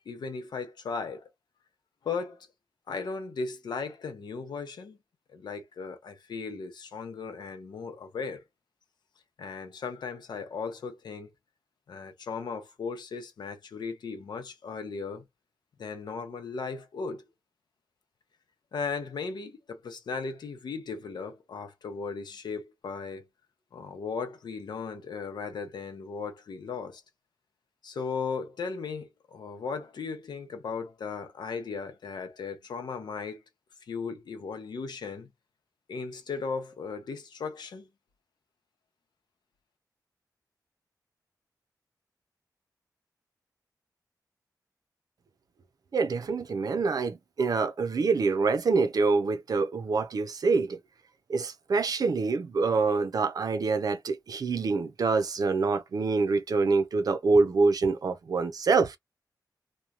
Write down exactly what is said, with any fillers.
even if I tried. But I don't dislike the new version. Like, uh, I feel stronger and more aware. And sometimes I also think uh, trauma forces maturity much earlier than normal life would. And maybe the personality we develop afterward is shaped by uh, what we learned uh, rather than what we lost. So tell me, uh, what do you think about the idea that uh, trauma might fuel evolution instead of uh, destruction? Yeah, definitely, man. I uh, really resonate uh, with uh, what you said, especially uh, the idea that healing does uh, not mean returning to the old version of oneself.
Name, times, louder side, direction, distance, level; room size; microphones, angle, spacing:
voice 1, 0.1-1.3 2.0-2.5 2.9-5.0 5.3-8.4 9.4-11.3 11.9-15.3 15.8-17.2 18.7-23.3 23.7-27.0 27.8-33.4 33.9-35.3 35.9-37.9, left 5 dB, 90° left, 0.8 m, -36 dB
voice 2, 45.9-50.8 51.3-59.0, right 4 dB, 60° right, 0.6 m, -26 dB
3.0 x 2.2 x 2.4 m
wide cardioid pair, 130°, 7 cm